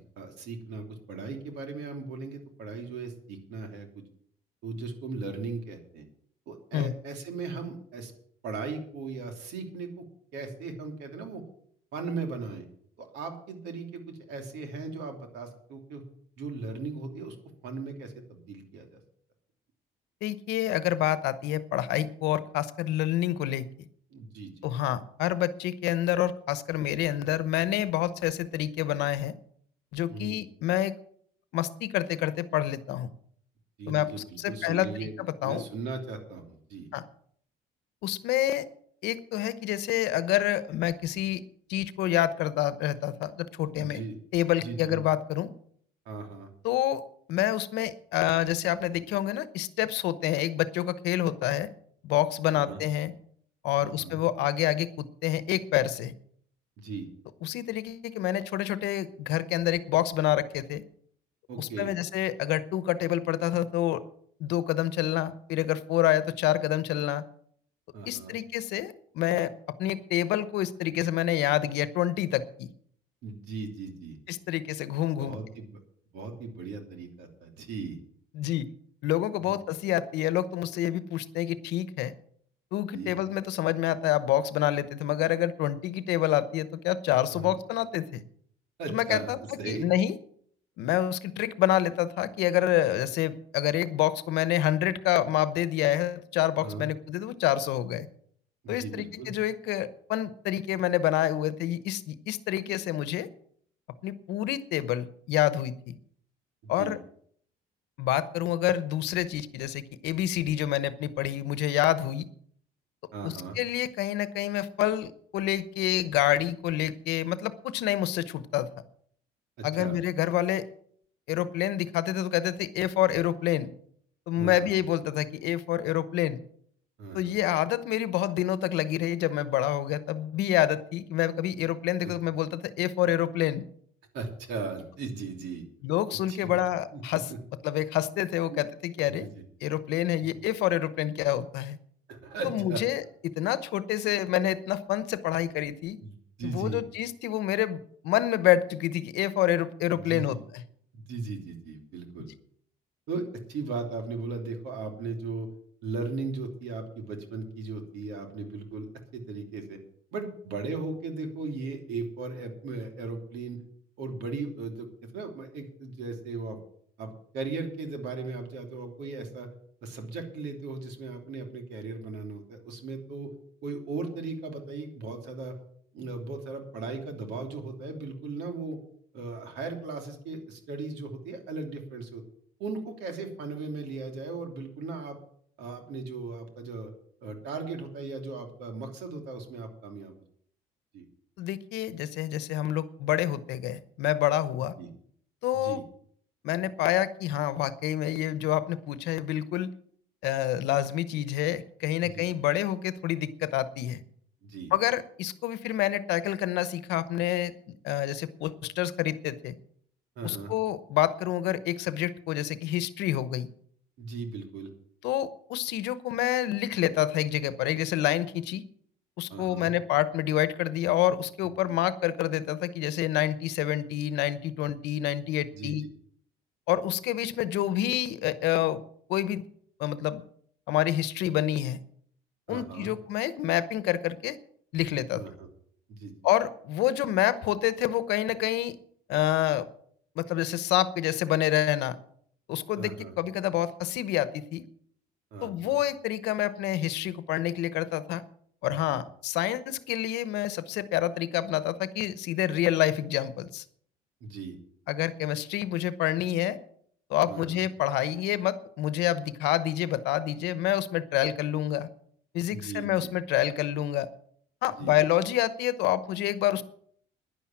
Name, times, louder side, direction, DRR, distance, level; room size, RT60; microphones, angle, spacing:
voice 1, 0.2-3.9 4.6-6.1 6.5-8.1 8.4-10.0 10.3-11.4 11.9-12.6 13.0-16.0 16.4-17.4 17.6-19.0 24.1-24.5 30.1-30.4 33.8-35.1 35.4-36.9 43.8-44.2 44.6-45.0 46.1-46.5 52.5-52.8 53.8-54.2 56.8-57.1 61.5-61.9 67.9-68.3 73.2-74.2 75.2-75.8 76.1-78.0 79.5-79.6 82.9-83.1 87.3-87.5 88.8-89.9 96.6-96.9 98.6-99.3 106.6-106.9 113.1-113.6 119.6-120.0 124.4-124.7 127.0-127.3 132.0-132.1 134.1-135.7 136.3-136.6 136.9-137.0 137.3-137.4 138.5-138.6 139.2-139.4 142.1-142.8 146.0-146.8 150.0-150.4 150.9-152.3 153.1-153.2 153.5-155.5 155.8-158.9 159.1-159.8 160.1-163.6 164.0-164.9 165.1-166.6 167.0-169.5 169.8-173.3 173.6-175.5 175.9-178.8 179.1-182.2 182.6-185.2 185.6-186.9 187.2-190.1 190.9-191.1 194.8-194.9 195.5-195.8 202.0-202.3 204.4-204.7 210.2-210.5 214.0-214.7 219.3-219.7 221.7-221.8 225.5-225.8 232.5-232.9 235.1-235.5 235.9-236.1 242.8-243.1 245.3-245.8 248.9-249.0 254.2-254.6 257.3-257.6 262.5-263.1 264.8-264.9, right 4 dB, 85° right, 4 dB, 3.0 m, -37 dB
voice 2, 20.2-23.7 24.6-29.3 29.9-30.9 31.5-33.1 33.9-34.1 34.4-35.6 36.9-37.0 38.0-38.7 39.0-41.4 41.7-44.0 44.3-45.5 46.6-47.0 47.3-51.7 52.0-53.1 53.6-56.1 57.4-60.8 61.6-64.0 64.4-67.2 68.1-69.5 69.8-72.7 74.3-75.4 78.3-78.7 79.0-82.1 82.7-88.2 88.9-89.4 89.6-90.2 90.8-98.1 98.7-103.3 104.0-106.0 106.7-107.0 108.0-112.2 113.2-118.7 119.6-120.7 121.3-123.7 124.3-126.4 127.1-133.7 135.8-137.3 137.6-139.3 139.6-141.8 142.4-146.0 146.4-150.6 191.4-194.7 195.4-195.8 196.4-199.7 200.2-204.0 204.7-207.5 207.8-209.6 210.2-213.5 215.0-218.6 219.2-225.8 226.7-228.8 229.1-229.4 229.8-230.2 230.7-231.8 232.5-234.4 234.7-235.2 236.2-238.8 239.1-239.7 240.2-242.0 242.5-244.6 245.4-248.2 248.6-253.6 254.9-256.6 257.1-261.9 262.3-264.1 264.6-266.6, left 13 dB, 85° left, 15 dB, 1.0 m, -27 dB
10.5 x 10.5 x 7.4 m, 0.62 s
cardioid pair, 110°, 17 cm